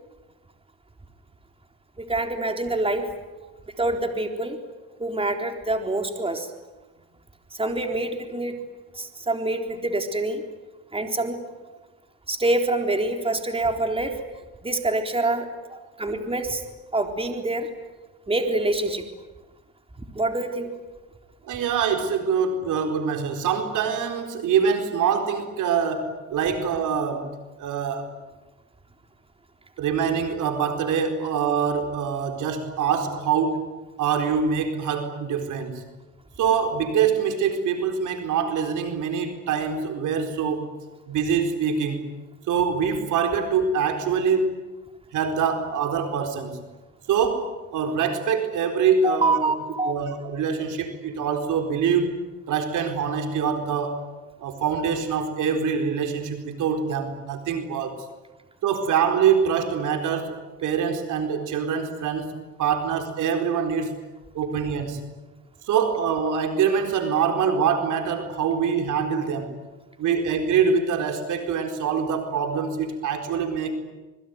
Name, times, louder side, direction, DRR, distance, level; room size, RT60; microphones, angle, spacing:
voice 1, 2.0-3.1 3.8-4.6 5.0-6.5 7.5-8.6 8.9-10.4 10.9-11.4 12.3-14.2 14.6-16.6 16.9-17.7 18.3-19.0 20.2-20.7 49.0-49.9, right 2 dB, 20° right, 4 dB, 4.0 m, -26 dB
voice 2, 21.4-28.2 29.8-33.7 34.0-35.8 36.4-40.7 41.1-42.1 42.5-44.6 45.1-46.6 47.1-49.5 49.9-54.0 54.4-58.0 58.6-64.0 64.3-65.1 65.6-69.6 70.0-73.7, right 6 dB, 85° right, 5 dB, 4.2 m, -24 dB
26.5 x 22.0 x 9.5 m, 1.1 s
cardioid pair, 90°, 30 cm